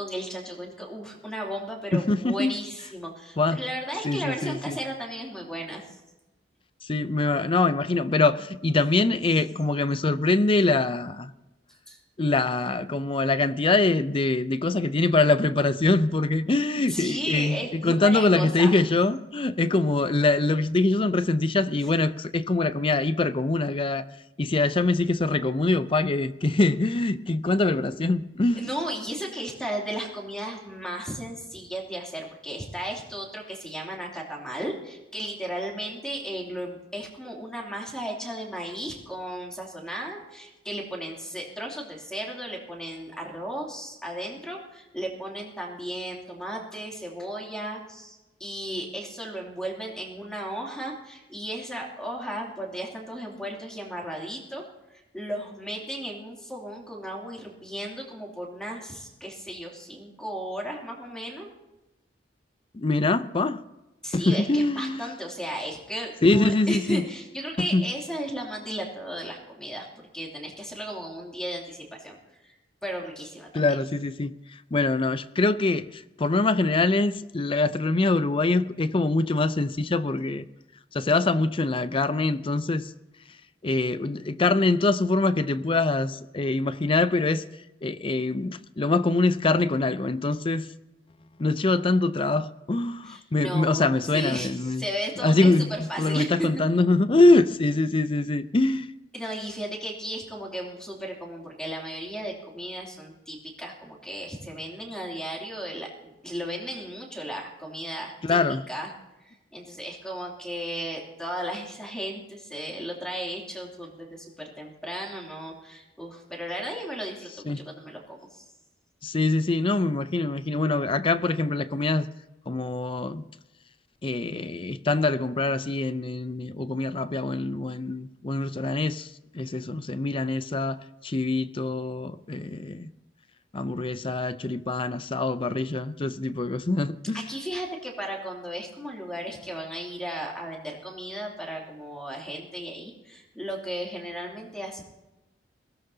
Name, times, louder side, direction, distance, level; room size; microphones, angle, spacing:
voice 1, 0.0-6.0 11.9-12.0 16.9-18.8 28.5-54.6 54.9-61.5 64.0-69.9 70.1-72.2 72.4-72.5 72.8-73.6 93.1-96.5 99.1-108.4 108.7-108.9 109.2-118.5 137.1-144.8, equal, 5° left, 2.8 m, -35 dB
voice 2, 1.9-2.6 3.4-3.6 4.0-4.8 6.8-11.3 12.2-24.1 24.4-28.6 62.7-63.6 64.1-65.0 66.2-67.0 67.6-67.9 73.5-80.5 80.9-82.9 83.6-87.4 87.8-90.7 91.4-94.8 95.2-98.9 108.2-108.6 117.5-117.6 119.0-122.1 122.5-123.2 124.0-132.9 133.5-137.2, left 2 dB, 30° left, 0.5 m, -24 dB
21.5 x 17.0 x 2.8 m
head